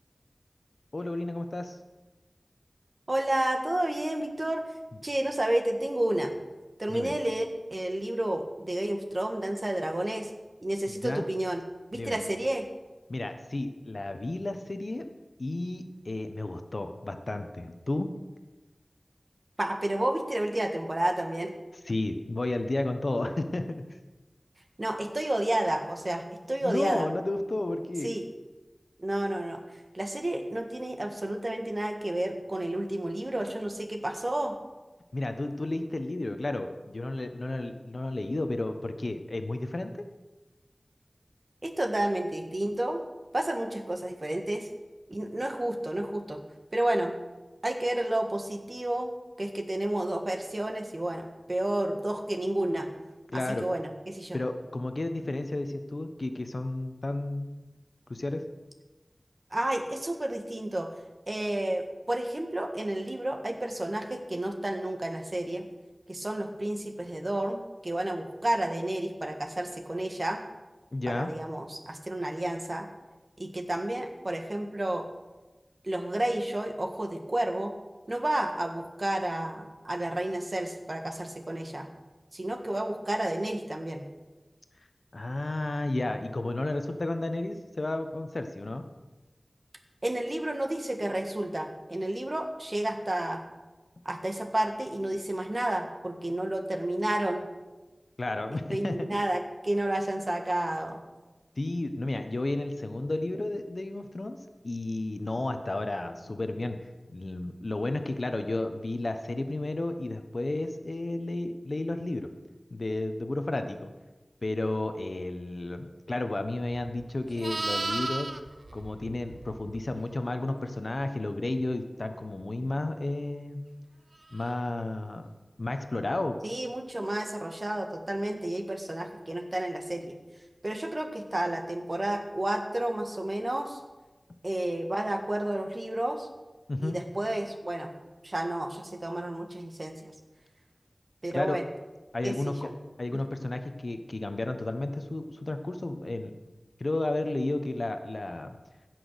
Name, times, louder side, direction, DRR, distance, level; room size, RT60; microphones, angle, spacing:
voice 1, 0.9-1.8 6.9-7.1 11.0-11.2 11.9-12.2 13.1-15.0 15.4-18.1 21.8-23.8 26.6-28.1 35.1-40.0 53.3-53.7 54.3-57.5 58.1-58.4 70.9-71.3 85.1-88.8 98.2-99.2 101.6-104.4 104.6-106.8 107.1-112.3 112.7-113.9 114.4-118.3 118.7-123.6 124.3-125.3 125.6-126.4 136.7-137.0 141.3-141.6 142.1-142.7 143.0-146.3 146.8-148.6, left 2 dB, 65° left, 7 dB, 1.0 m, -32 dB
voice 2, 3.1-4.6 5.0-6.3 6.8-10.3 10.6-11.6 11.9-12.7 19.6-21.5 24.8-27.1 28.0-28.2 29.0-29.6 29.9-34.6 41.6-43.0 43.3-44.7 45.1-46.4 46.7-47.2 47.6-52.9 53.3-54.4 59.5-60.9 61.3-65.6 66.1-70.4 71.1-72.9 73.4-75.0 75.8-77.7 78.1-81.9 82.3-84.0 90.0-93.4 94.0-97.5 98.7-101.0 126.4-130.2 130.6-133.8 134.4-136.3 136.8-137.9 138.2-140.0 141.2-141.6 142.2-142.5, right 1 dB, 50° right, 4 dB, 1.5 m, -31 dB
Livestock farm animals working animals, 116.7-120.0 124.3-124.6, right 2 dB, 80° right, 0.7 m, -35 dB
15.5 x 6.1 x 6.3 m, 1.2 s
wide cardioid pair, 55°, 0 cm